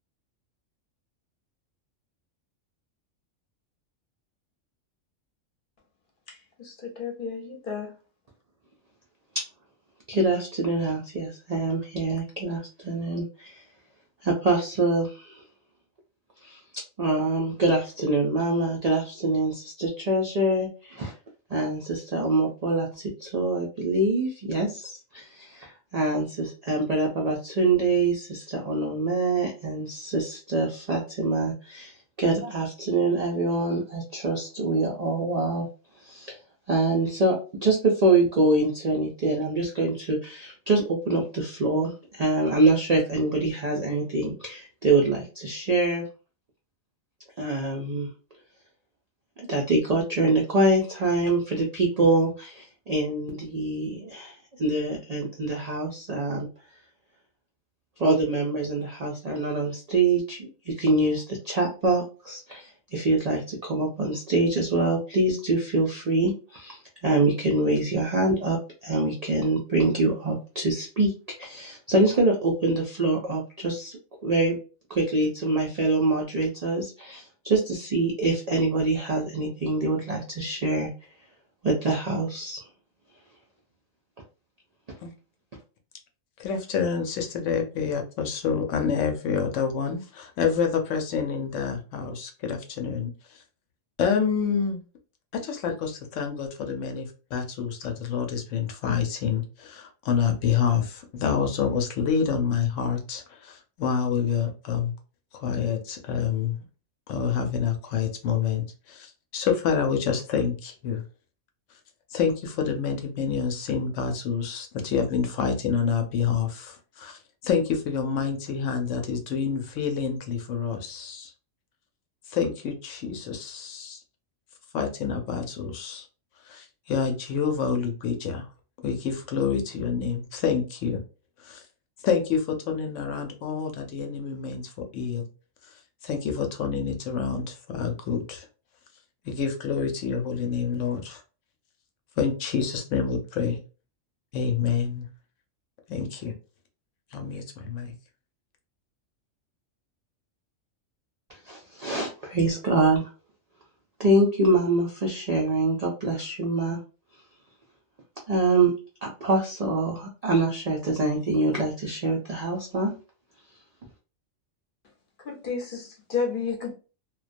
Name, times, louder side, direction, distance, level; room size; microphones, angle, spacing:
voice 1, 6.3-7.9 165.2-166.7, left 5 dB, 50° left, 0.8 m, -32 dB
voice 2, 10.1-13.6 14.2-15.4 16.4-16.6 17.0-21.1 21.5-31.9 32.2-35.7 36.0-36.4 36.7-37.4 37.6-46.1 47.4-48.1 49.4-56.5 58.0-71.1 71.4-74.6 74.9-80.9 81.6-82.7 151.4-153.1 154.0-156.8 158.3-158.7 159.0-162.9, right 2 dB, 60° right, 0.4 m, -25 dB
voice 3, 86.4-93.4 94.0-94.8 95.3-104.9 105.3-106.6 107.1-111.1 112.1-121.3 122.3-124.0 124.7-126.1 126.4-128.5 128.8-131.0 131.4-131.6 132.0-135.3 135.6-138.5 139.2-141.2 142.2-143.6 144.3-145.1 145.9-146.3 147.1-147.9, left 6 dB, 80° left, 0.9 m, -28 dB
2.3 x 2.2 x 2.4 m
omnidirectional pair, 1.3 m